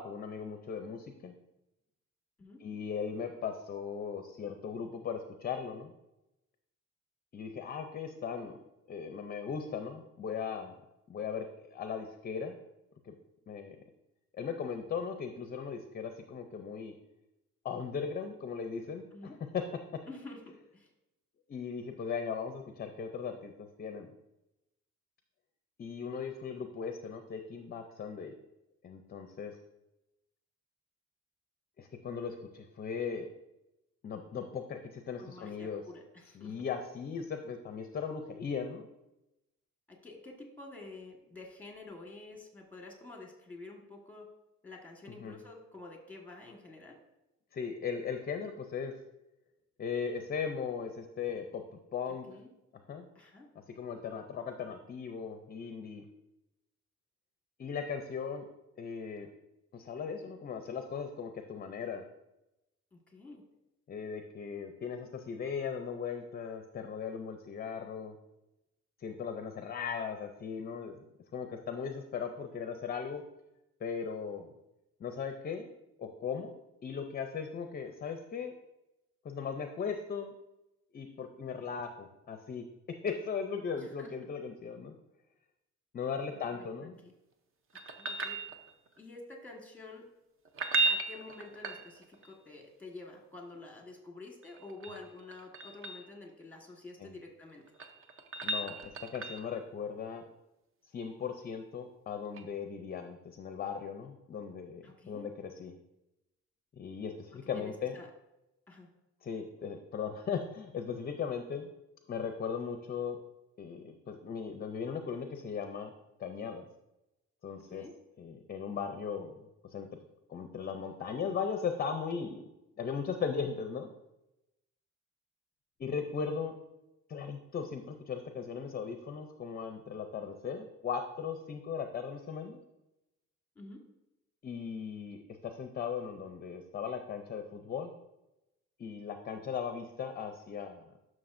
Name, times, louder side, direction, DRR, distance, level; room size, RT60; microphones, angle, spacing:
voice 1, 0.0-1.3 2.6-5.9 7.3-8.6 8.9-10.8 11.1-12.6 13.0-13.1 13.5-13.8 14.4-16.9 17.6-19.0 19.3-19.6 19.9-20.0 21.5-24.1 25.8-28.3 28.8-29.6 31.8-33.3 34.0-35.8 36.3-38.9 45.2-45.3 47.5-48.9 49.8-51.6 51.9-52.3 52.9-53.1 53.6-56.1 57.6-58.5 58.8-59.3 59.7-62.0 63.9-68.2 69.0-71.1 71.3-73.2 73.8-74.5 75.0-75.7 76.0-76.5 76.8-78.6 79.2-80.3 80.9-82.7 83.0-84.9 85.9-87.0 97.0-97.1 98.4-100.2 100.9-105.7 106.8-108.0 109.2-111.7 112.1-113.2 113.6-115.9 116.2-116.7 117.4-117.8 118.2-119.9 120.3-122.4 122.8-123.9 125.8-126.5 127.1-132.6 134.4-137.9 138.8-140.9, left 6 dB, 30° left, 6 dB, 0.5 m, -38 dB
voice 2, 20.1-20.9 35.2-36.6 39.9-44.3 44.6-46.9 52.1-52.5 53.1-53.5 62.9-63.4 83.7-84.1 86.2-87.1 88.0-88.4 89.0-90.0 90.9-97.6 104.8-105.3 107.5-108.1 108.7-108.9 117.7-117.9 133.5-133.8, left 2 dB, 5° left, 0 dB, 1.5 m, -49 dB
sound 1, 87.7-89.0 90.4-92.3 94.4-96.1 97.5-99.6 102.3-102.4, right 2 dB, 45° right, 0.7 m, -35 dB
11.5 x 6.2 x 2.6 m, 0.92 s
cardioid pair, 155°, 31 cm